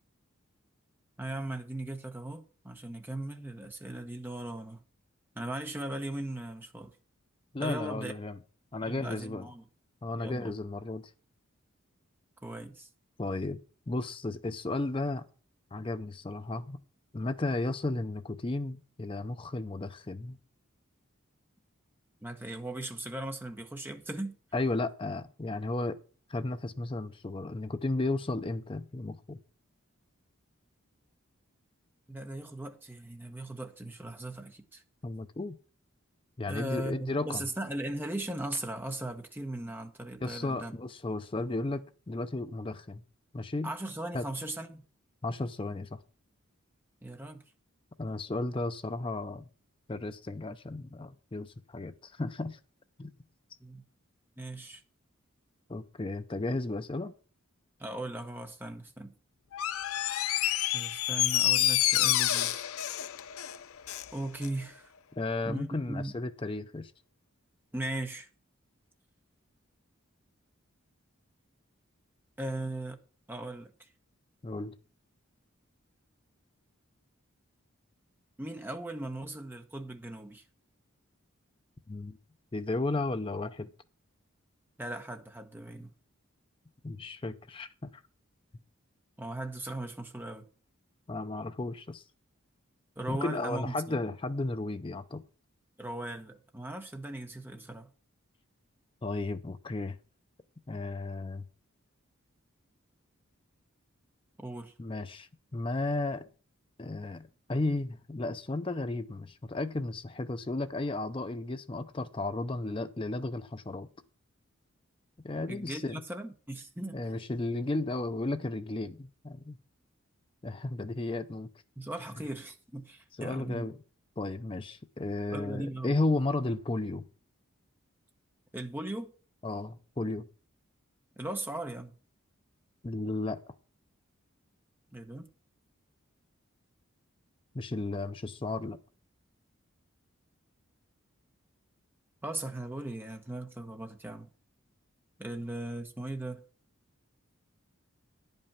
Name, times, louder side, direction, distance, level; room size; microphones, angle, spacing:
voice 1, 1.2-4.8 5.3-6.9 7.6-8.1 8.9-9.6 10.2-10.5 12.4-12.9 22.2-24.3 32.1-34.8 36.5-40.7 43.6-44.8 47.0-47.4 53.6-53.8 54.4-54.8 57.8-59.1 60.7-62.6 64.1-64.9 65.4-66.1 67.7-68.3 72.4-73.0 73.3-73.9 78.4-80.4 84.8-85.9 89.2-90.4 93.0-94.0 95.8-97.9 104.4-104.7 115.5-117.0 121.8-123.7 125.3-126.0 128.5-129.1 131.2-132.0 134.9-135.3 142.2-144.3 145.2-146.4, right 1 dB, 10° right, 0.9 m, -38 dB
voice 2, 7.5-8.4 8.7-9.5 10.0-11.0 13.2-13.6 13.9-15.3 15.7-16.8 17.1-20.4 24.5-26.0 26.3-29.4 35.0-35.6 36.4-37.4 40.2-43.0 43.3-43.7 44.1-44.3 45.2-46.0 48.0-49.5 49.9-52.6 53.0-53.1 55.7-57.1 65.2-66.9 74.4-74.7 81.9-82.2 82.5-83.7 86.8-87.9 91.1-92.0 93.1-95.2 99.0-100.0 100.7-101.4 104.8-106.3 106.8-113.9 115.2-116.0 116.9-119.6 120.4-121.5 123.2-123.8 124.2-127.0 129.4-130.3 132.8-133.4 137.5-138.8, left 2 dB, 25° left, 0.5 m, -34 dB
Door, 59.5-64.1 64.4-64.5, left 13 dB, 80° left, 0.4 m, -28 dB
10.0 x 5.4 x 7.1 m
head